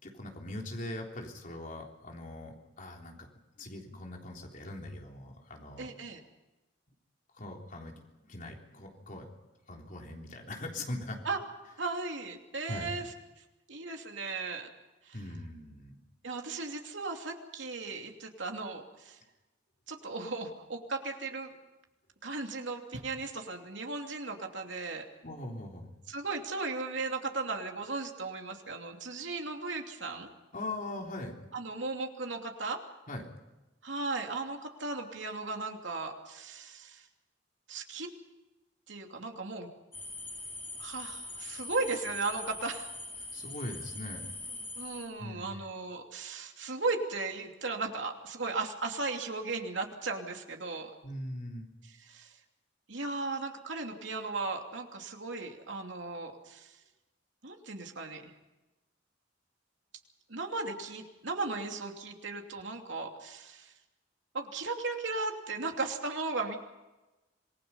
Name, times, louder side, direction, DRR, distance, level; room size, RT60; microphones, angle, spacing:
voice 1, 0.0-3.3 3.6-5.9 7.3-9.3 9.7-11.2 12.7-13.0 15.1-16.0 25.2-26.0 30.5-31.4 33.1-33.3 43.2-44.3 45.2-45.6 51.0-51.7, left 1 dB, 45° left, 1 dB, 3.6 m, -41 dB
voice 2, 5.8-6.2 11.2-11.4 11.8-13.0 13.7-14.7 15.1-15.2 16.2-19.2 19.9-21.5 22.2-25.0 26.1-30.3 31.5-32.8 33.8-37.1 37.7-38.1 38.9-39.7 40.8-42.9 44.8-50.9 52.0-52.4 52.9-56.8 57.4-58.3 60.3-63.7 64.3-66.6, right 3 dB, 85° right, 3 dB, 2.9 m, -36 dB
sound 1, 39.9-45.1, left 2 dB, 10° left, 5.4 m, -42 dB
26.5 x 20.0 x 5.6 m, 1.1 s
head